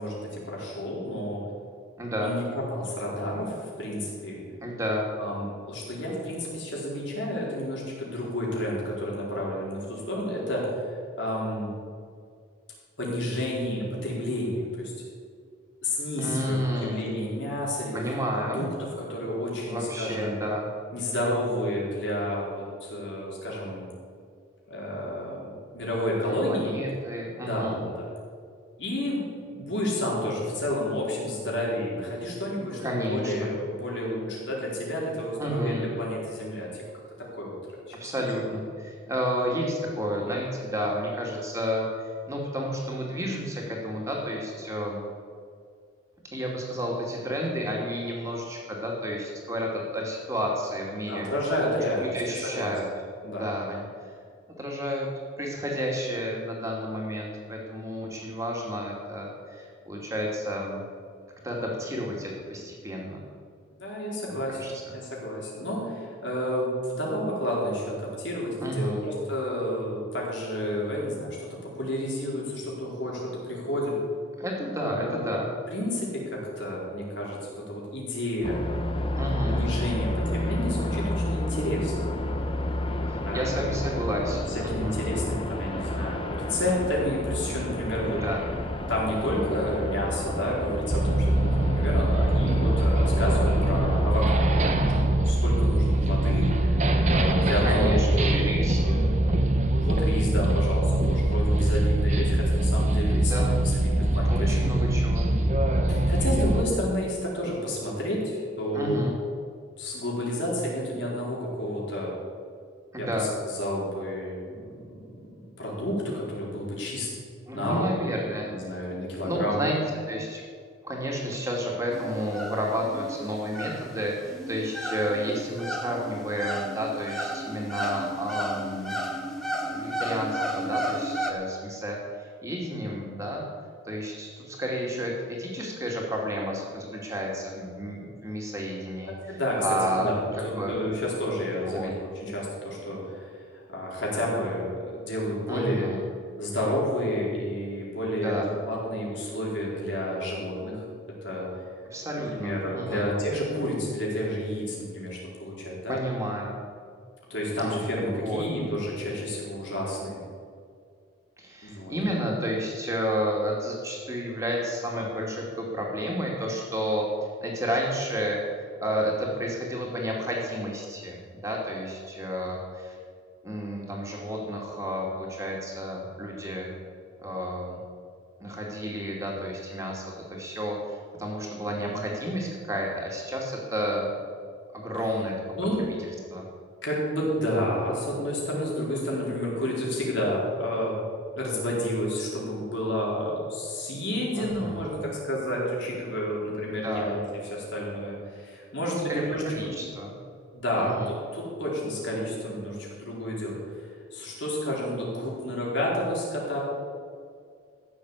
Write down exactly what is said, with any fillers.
может быть, и прошел, но он Да. не пропал с радаров, в принципе. Да. Ам, что я, в принципе, сейчас замечаю, это немножечко другой тренд, который направлен именно в ту сторону. Это, ам понижение потребления, то есть снизить своё М. потребление мяса или каких-то Понимаю. продуктов, которые очень, Вообще, скажем, да. нездоровые для вот, э, скажем, э, мировой экологии. Планеты. Мгм. Да-да-да. И будешь сам тоже в целом, в общем, здоровее. Находи что-нибудь, что Конечно. более более лучше, да, для тебя, для твоего здоровья, для Мгм. планеты Земля. Типа как-то такой вот тренд щас есть. Абсолютно. Э, есть такое, знаете, да. Мне кажется, ну, потому что мы движемся к этому, да, то есть, э я бы сказал, вот эти тренды, они немножечко, да, то есть говорят о о ситуации в мире, Отражают что люди реальность, я ощущают. согласен. Да. Да, отражают происходящее на данный момент, поэтому очень важно это, получается, как-то адаптировать это постепенно. Да, я Мне согласен, кажется. я согласен. Но, э, вдобавок, ладно еще адаптировать это дело, Мгм. просто также, я не знаю, что-то популяризируется, что-то уходит, что-то приходит. Это да, это А, да. в принципе, как-то, мне кажется, вот эта вот идея Мгм. понижения потребления звучит очень интересно. Я с вами согласен. Всякими интересными, там, я не знаю, рецептами. Плюс еще, например, вот Да. там не только мясо, да, говорится о том, что, например, они вот рассказывают про авокадо, да, там сколько нужно воды, э, для Конечно, авокадо. или рис. Вот рис, да, пожалуйста, тоже вроде безобидная вещь, хотя на самом деле рис Да. самый безобидный в планете. Очень много чего. Да. Хотя, с другой стороны, если так тоже посмотреть, то Мгм. с глобализацией нету ни одного какого-то, я бы Да. сказал бы, м, продукта, который был бы чист Ну, на год, наверное. не знаю, или на Ну, килограмм. знаете, то есть, конечно, сейчас же поэтому вырабатываются новые методы. То есть, э, если мы сравниваем, да, то есть именно, ам, вегетарианство, да, то есть, э, с мясоедением, да, то есть тут скорее еще эт этическая же проблема с заключается в м в мясоедении. Кстати, да, кстати, А, да. как бы Э, щас тоже я вот. заметил очень часто то, что, а, хотя бы делают более Мгм. здоровые и более Да. адекватные условия для животных. Это, Абсолютно. например, для Мгм. тех же куриц, для тех же яиц, например, что получать, да. Понимаю. То есть там же фермы Вот. какие, тоже чаще всего ужасные. Вот. Именно, то есть, э, это зачастую является самой большой такой проблемой. То, что, знаете, раньше, э, это происходило по необходимости, да, то есть, э, м, там животных, а, получается, люди, ам, находили, да, то есть и мясо, вот это всё, потому что была необходимость какая-то, а сейчас это огромное такое Ну, потребительство. как бы да, с одной стороны. С другой стороны, например, курица всегда, а, разводилась, чтобы была съедена, Мгм. можно так сказать, учитывая, вот, например, Да. нефть и всё остальное. Может быть, Скорее про немножечко количество. да, Мгм. тут тут точно с количеством немножечко другое дело. С что скажем до крупнорогатого скота?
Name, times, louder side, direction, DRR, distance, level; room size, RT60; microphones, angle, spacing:
voice 1, 0.0-1.4 2.2-4.4 5.2-10.6 11.2-11.7 13.0-14.9 15.8-18.0 18.3-20.3 20.9-23.9 24.7-26.8 27.4-28.1 28.8-36.8 37.4-37.5 37.9-38.1 50.9-52.7 53.2-53.5 63.8-74.0 74.8-75.3 75.7-78.6 79.5-82.1 83.2-83.8 84.7-88.2 88.9-94.6 95.1-96.8 97.1-98.5 98.8-99.2 99.7-104.7 105.9-109.1 109.8-112.1 113.0-115.0 115.6-117.1 117.5-118.2 118.4-119.6 139.1-139.6 139.9-140.1 140.4-143.4 143.7-145.9 146.4-150.8 151.2-151.5 152.3-156.0 157.3-160.2 161.6-161.9 181.8-182.0 185.6-185.8 186.8-191.0 191.4-197.2 197.5-199.8 200.5-203.5 204.1-206.6, equal, 70° left, -4 dB, 4.5 m, -30 dB
voice 2, 2.0-2.3 4.6-5.1 16.2-17.0 17.9-18.7 19.7-20.7 26.3-27.8 32.8-33.5 35.4-35.9 38.0-45.0 46.3-51.3 52.0-52.9 53.2-53.8 54.5-55.1 55.4-60.8 61.4-63.2 64.3-64.7 68.6-69.1 74.4-75.5 79.2-79.7 83.1-85.0 88.1-88.4 94.6-95.1 97.6-98.8 103.1-103.5 104.3-105.3 108.7-109.1 112.9-113.3 117.5-118.8 119.2-119.8 120.1-120.4 120.8-129.0 129.6-132.0 132.4-133.4 133.8-140.8 141.6-141.9 145.5-146.0 148.1-148.5 151.9-153.1 155.9-156.6 158.0-158.4 161.4-167.1 167.4-168.4 168.8-172.9 173.4-176.7 177.2-177.8 178.4-184.1 184.7-185.3 186.3-186.4 194.3-194.9 196.7-197.1 198.8-200.1 200.8-201.1, equal, 15° right, -2 dB, 2.5 m, -31 dB
sound 1, 78.4-94.2, left 1 dB, 25° left, 0.9 m, -31 dB
sound 2, 90.9-106.6, right 1 dB, 35° right, 1.0 m, -23 dB
sound 3, 121.9-131.3, right 1 dB, ahead, 1.0 m, -33 dB
14.5 x 7.6 x 8.2 m, 2.2 s
head